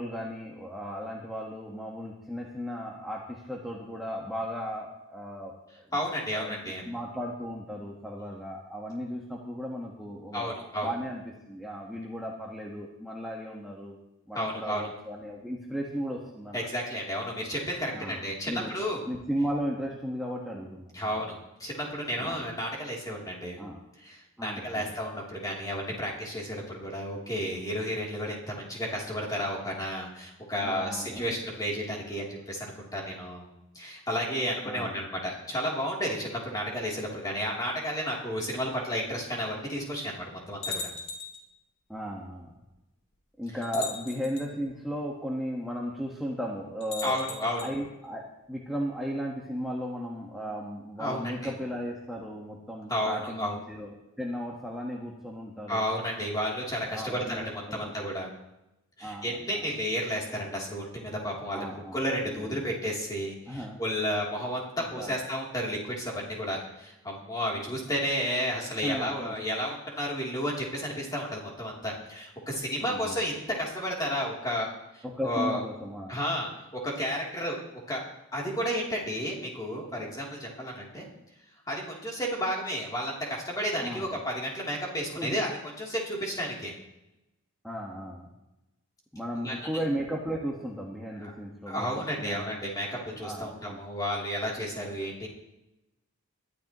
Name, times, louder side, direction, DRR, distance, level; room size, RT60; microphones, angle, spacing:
voice 1, 0.0-6.0 6.3-13.9 14.3-16.6 17.9-18.7 19.1-21.3 22.2-22.4 23.6-23.8 24.4-24.9 30.6-31.4 34.6-35.0 41.9-42.5 43.4-48.2 48.5-55.9 56.8-57.9 59.0-59.7 61.5-62.6 63.5-63.8 65.0-65.2 68.8-69.4 72.8-73.2 75.0-76.1 83.8-84.1 85.2-85.4 87.6-88.3 89.1-92.6 93.2-93.8, equal, ahead, -3 dB, 1.4 m, -36 dB
voice 2, 5.9-6.8 10.3-10.9 14.3-14.8 16.5-19.0 20.9-21.3 21.6-23.6 24.0-33.5 33.7-40.8 43.7-43.8 47.0-47.6 51.0-51.5 52.9-53.6 55.7-58.3 59.0-74.7 74.9-75.6 76.1-78.0 78.3-81.0 81.7-85.5 85.8-86.7 89.3-89.5 91.2-91.3 91.7-95.3, equal, 15° left, -3 dB, 3.2 m, -32 dB
sound 1, 40.6-41.5 42.6-42.7 43.6-44.5 46.8-47.7, left 4 dB, 60° left, 2.3 m, -38 dB
21.5 x 12.5 x 3.1 m, 0.93 s
head